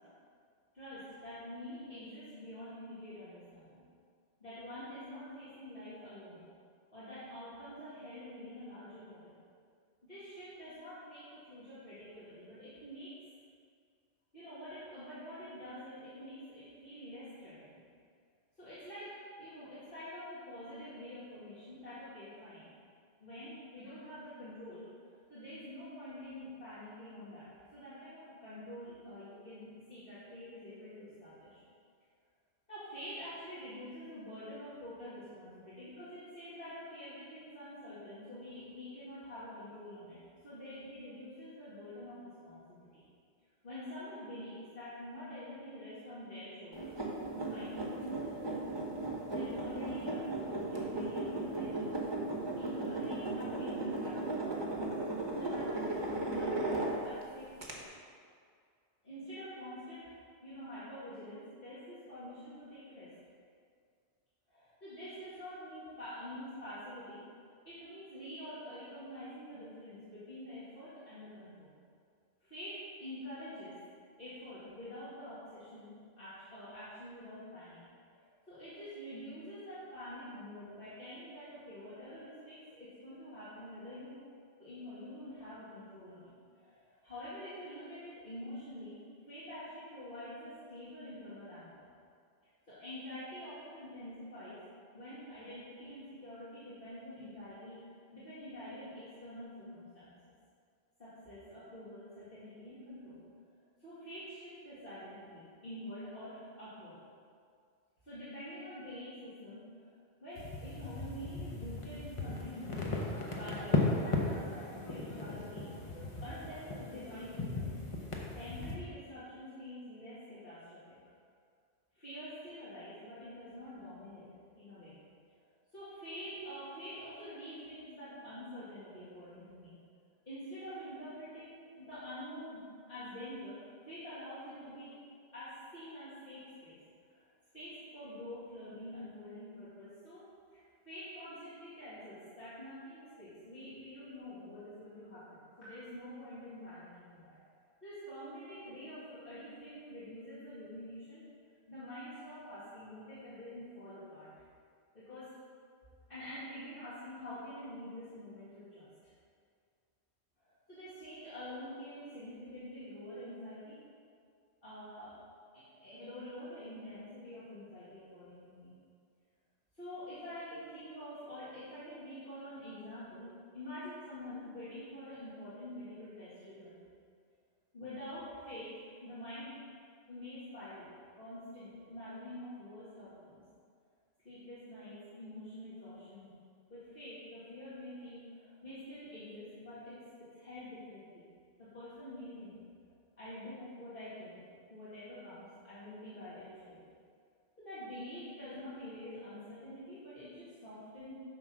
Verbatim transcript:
Trust that healing exists beyond immediate understanding, that one is not facing life alone, or that outcomes are held within a larger order. This shift does not make the future predictable, but it makes, you know, what it, uh, but what it does, it, it makes it feel less threatening. So it's like, you know, it's kind of a positive reaffirmation that okay, fine. When we don't have the control, so there is no point in panicking on that. So that kind of a control, uh, you can see that faith is able to establish. Now, faith actually reduces the burden of total responsibility because it says that okay, everything is uncertain, so we we cannot have a control on it. So they they reduces the burden of responsibility. When someone believes that not everything rests on their shoulders, right? There is already a responsibility. There is you already have taken that. So that says instead of constant, you know, hypervigilance, there is this permission to take rest. So this does not mean pa- means passivity. It means re or uh, recognizing the difference between the effort and the control. Faith encourages effort without the obsession, act, uh, action without planning. So it just reduces that panic mode by telling that okay, whatever is fixed, it's going to happen whether you you know you don't have a control on it. However, if you look at it emotionally, faith actually provides a stable internal anchor. So anxiety often intensifies when identity and security depends on entirely depend entirely on external circumstances, success, approval, certainty, and control. So faith shifts this identity inward or upward. So depending on belief system, when you know when belief is rooted in something valuable, spirituality, a sense of divine presence, temporary disruptions feels less catastrophic. Fear still arises, but it does not dominate in a way. So faith, uh, faith also reframes that uncertainty, according to me. Instead of interpreting the unknown as danger, faith allows it to be as seen as safe space, space for growth, learning, unfolding purpose. So faith constantly tells us that nothing is fixed. We we don't know what is going to happen. So there is no point in panicking on that. This permitting reaff- uh, reframing reduces the rumination. The mind stop asking what if everything fall apart, because and and begin asking how can I leave this moment with trust. So this change alone can significantly lower anxiety, uh, eh, lower lower the intensity of anxiety, according to me. So if I think of, or if I can recall an example, imagine someone waiting for an important medical test result. Without faith, the mind may spiral, constant imagining of worst outcomes, sleepless nights, emotional exhaustion. With faith, the fear may feel may still exist, but it's it's held differently. The person may think, I'll do what I can, whatever comes, I will be guided through it. So that belief does not erase uncertainty, but it just softens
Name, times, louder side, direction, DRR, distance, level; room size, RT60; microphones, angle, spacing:
voice 1, 0.7-3.8 4.4-6.4 6.9-9.3 10.1-13.1 14.3-17.8 18.6-22.7 23.2-31.6 32.7-42.2 42.4-43.0 43.6-46.9 47.3-48.6 49.3-50.2 50.7-52.0 52.5-54.8 55.4-57.7 59.0-63.1 64.5-67.2 67.7-71.7 72.4-73.8 74.2-77.8 78.1-84.2 84.6-89.0 89.2-91.9 92.7-94.6 94.9-97.8 98.1-100.1 101.0-103.2 103.8-107.0 108.0-109.9 110.2-114.4 114.9-115.7 116.2-117.7 118.4-121.0 121.9-124.2 124.5-124.9 125.3-125.4 125.7-129.7 130.3-132.6 132.9-134.9 135.3-136.8 137.1-137.3 137.5-147.3 147.8-151.2 151.7-154.3 154.9-155.3 156.1-158.9 160.4-163.8 164.6-165.1 165.5-168.7 169.7-176.8 177.7-179.5 180.1-180.9 181.1-183.4 184.2-186.3 186.7-191.2 191.6-192.6 193.2-194.4 194.7-196.8 197.6-201.2, left 1 dB, 50° left, -14 dB, 2.4 m, -47 dB
sound 1, 46.7-57.2 57.6-57.7, right 2 dB, 25° right, 1.1 m, -36 dB
sound 2, 110.4-118.7, left 2 dB, 30° left, 0.9 m, -36 dB
9.5 x 4.0 x 6.2 m, 2.2 s
omnidirectional pair, 1.2 m